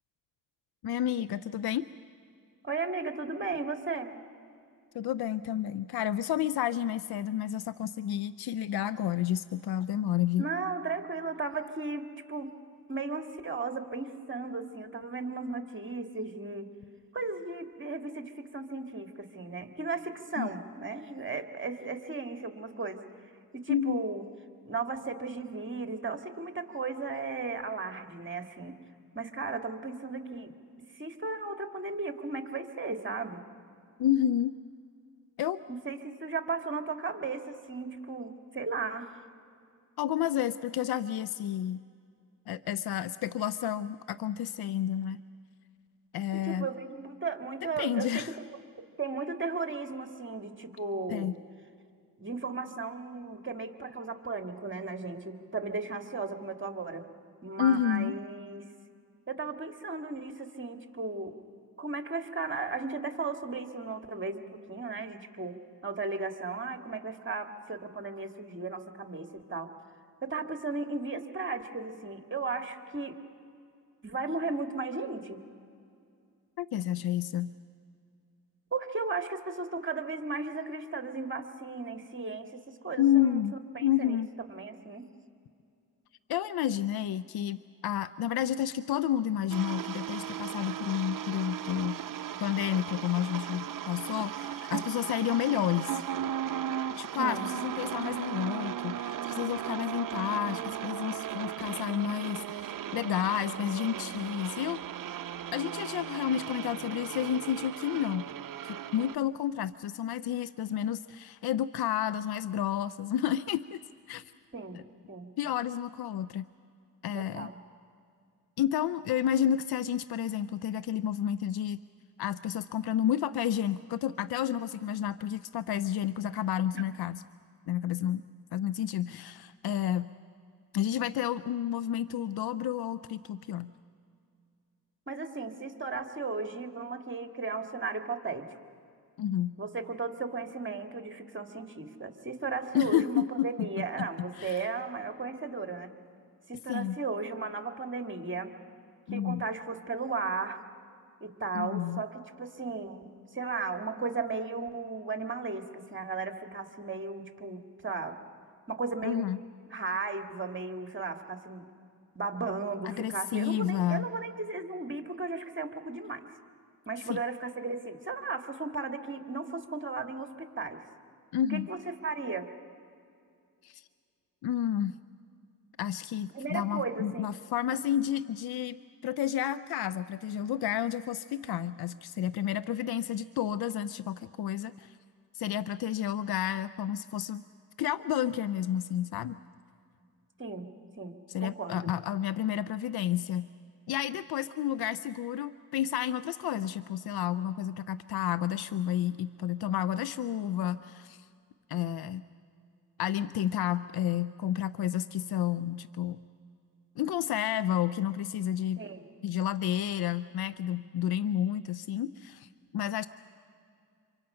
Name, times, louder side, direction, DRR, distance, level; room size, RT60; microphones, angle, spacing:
voice 1, 0.8-1.9 4.9-10.5 20.4-20.5 23.7-24.0 34.0-34.6 35.4-35.6 40.0-41.8 42.5-45.2 46.1-46.7 47.8-48.3 51.1-51.3 57.6-58.2 76.6-77.5 83.0-83.5 83.8-84.3 86.3-92.0 92.4-96.0 97.0-104.8 105.5-108.2 108.6-113.8 114.1-114.2 114.7-114.8 115.4-116.4 117.0-117.5 118.6-121.8 122.2-127.2 127.7-128.2 128.5-130.1 130.7-133.7 139.2-139.6 142.7-144.1 144.4-144.6 146.7-147.0 149.1-149.4 151.5-152.0 159.0-159.4 162.8-164.0 167.1-167.2 171.3-171.7 173.6-173.8 174.4-174.9 175.8-178.8 179.0-184.9 185.3-187.4 187.8-189.4 191.3-193.5 193.9-201.2 201.7-202.2 203.0-206.2 207.0-208.8 209.2-213.1, left 11 dB, 75° left, 16 dB, 0.6 m, -30 dB
voice 2, 2.6-4.2 10.4-12.0 12.3-12.5 12.9-16.7 17.1-23.0 23.5-24.2 24.7-28.7 29.2-30.5 30.9-33.4 35.7-39.2 46.3-51.3 52.2-57.0 57.4-58.7 59.3-61.4 61.8-69.7 70.2-73.2 74.0-75.4 78.7-83.4 83.7-84.2 84.5-85.1 97.2-97.5 114.5-114.8 115.1-115.3 117.1-117.6 126.7-126.8 135.1-138.5 139.6-145.9 146.5-148.6 149.1-150.6 151.2-158.2 158.7-159.4 159.7-161.7 162.2-166.3 166.9-170.8 171.5-172.5 176.3-177.3 190.4-191.9 208.8-209.1, right 4 dB, 30° right, 6 dB, 2.1 m, -35 dB
sound 1, 89.5-109.2, right 10 dB, 60° right, 0.7 m, -37 dB
27.5 x 24.0 x 5.6 m, 2.4 s
cardioid pair, 55°, 38 cm